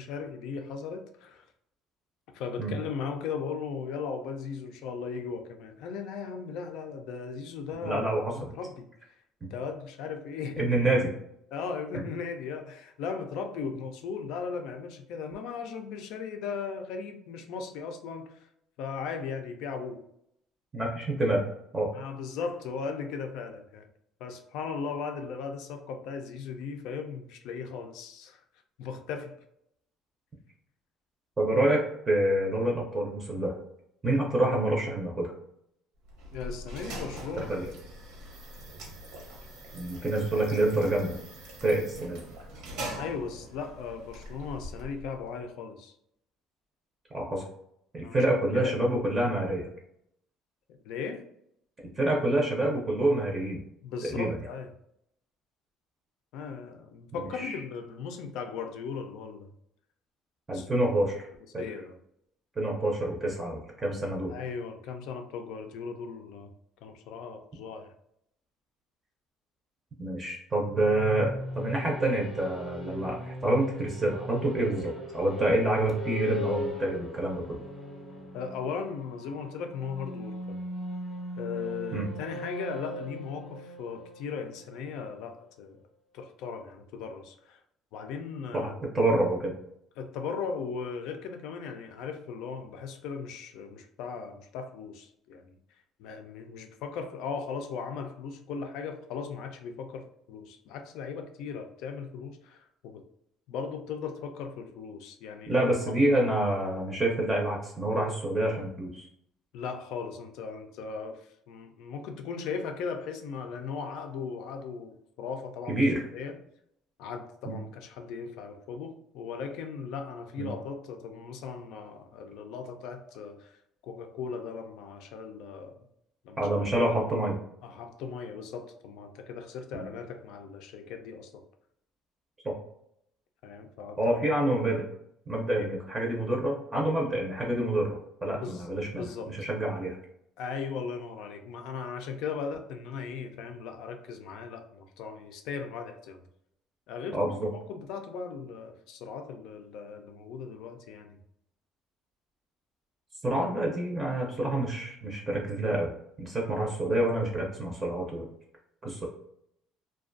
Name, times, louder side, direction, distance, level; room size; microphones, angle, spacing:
voice 1, 0.0-1.5 2.3-9.1 9.5-10.8 11.5-18.5 18.8-20.0 21.9-23.9 24.2-28.4 28.8-29.4 36.3-37.5 43.0-45.9 48.0-48.2 48.5-48.8 50.8-51.3 53.8-54.7 56.3-59.5 60.5-60.7 61.6-61.9 64.3-66.5 66.8-67.9 78.3-80.6 81.4-85.8 86.1-87.6 87.9-88.7 90.0-95.6 96.0-103.0 103.5-105.9 109.5-115.8 116.1-116.4 117.0-123.6 123.8-125.9 126.2-126.7 127.6-131.4 133.4-134.6 135.5-135.7 138.3-139.5 140.4-146.2 146.9-151.2, left 5 dB, 75° left, 0.4 m, -38 dB
voice 2, 7.8-8.3 10.6-11.1 20.7-21.4 21.7-21.9 31.4-33.6 34.0-35.3 37.5-37.7 39.7-41.2 41.6-42.2 47.1-47.4 47.9-49.7 52.0-53.6 54.0-54.3 57.4-57.6 60.5-61.3 61.5-61.6 62.6-64.3 70.0-77.6 81.9-82.1 88.5-88.7 88.9-89.5 105.5-109.1 115.7-116.0 117.5-117.6 120.4-120.5 126.4-127.4 129.7-129.8 132.4-132.5 134.0-134.8 135.3-140.0 147.1-147.5 153.2-155.9 156.2-158.3 158.8-159.1, right 1 dB, 20° right, 0.5 m, -27 dB
sound 1, 36.0-45.3, right 1 dB, 75° right, 0.9 m, -43 dB
sound 2, 70.6-85.2, left 1 dB, 25° left, 0.7 m, -39 dB
2.4 x 2.2 x 2.5 m
cardioid pair, 130°, 0 cm